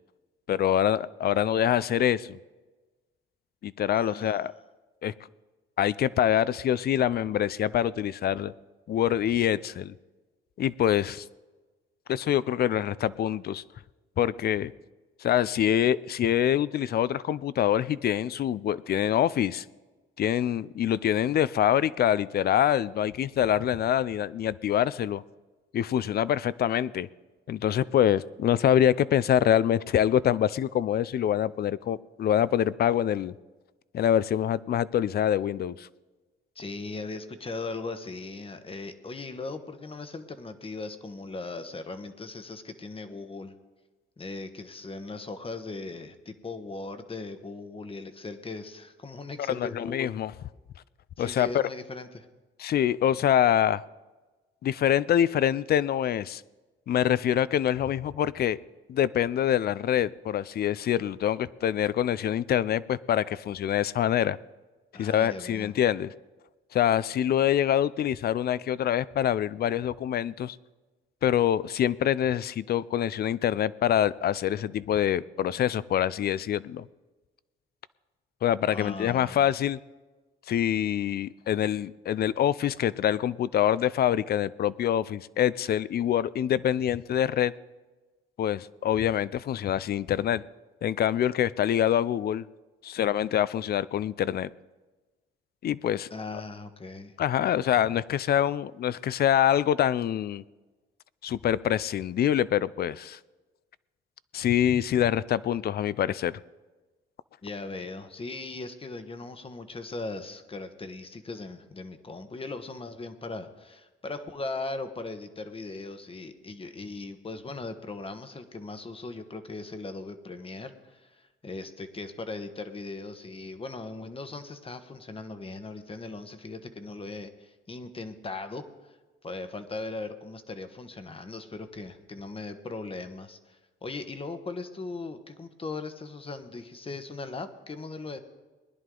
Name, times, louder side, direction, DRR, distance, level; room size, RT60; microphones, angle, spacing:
voice 1, 0.5-2.4 3.6-4.5 5.0-5.1 5.8-8.5 8.9-9.9 10.6-11.3 12.1-13.6 14.2-14.7 15.2-19.6 20.2-25.2 25.7-27.1 27.5-33.3 33.9-35.9 49.5-50.3 51.2-51.6 52.6-53.8 54.6-56.4 56.9-58.6 58.9-64.4 65.0-66.1 66.7-70.6 71.2-76.9 78.4-79.8 80.5-87.5 88.4-90.4 90.8-92.4 92.8-94.5 95.6-96.1 97.2-100.4 101.2-103.2 104.3-106.4, left 10 dB, 55° left, 19 dB, 0.4 m, -25 dB
voice 2, 3.9-4.4 36.6-43.6 44.2-50.1 51.2-52.3 64.9-65.7 78.7-79.5 96.1-97.1 107.4-128.6 129.2-138.2, left 3 dB, 30° left, 9 dB, 1.1 m, -39 dB
19.5 x 10.5 x 3.8 m, 1.2 s
cardioid pair, 90°, 20 cm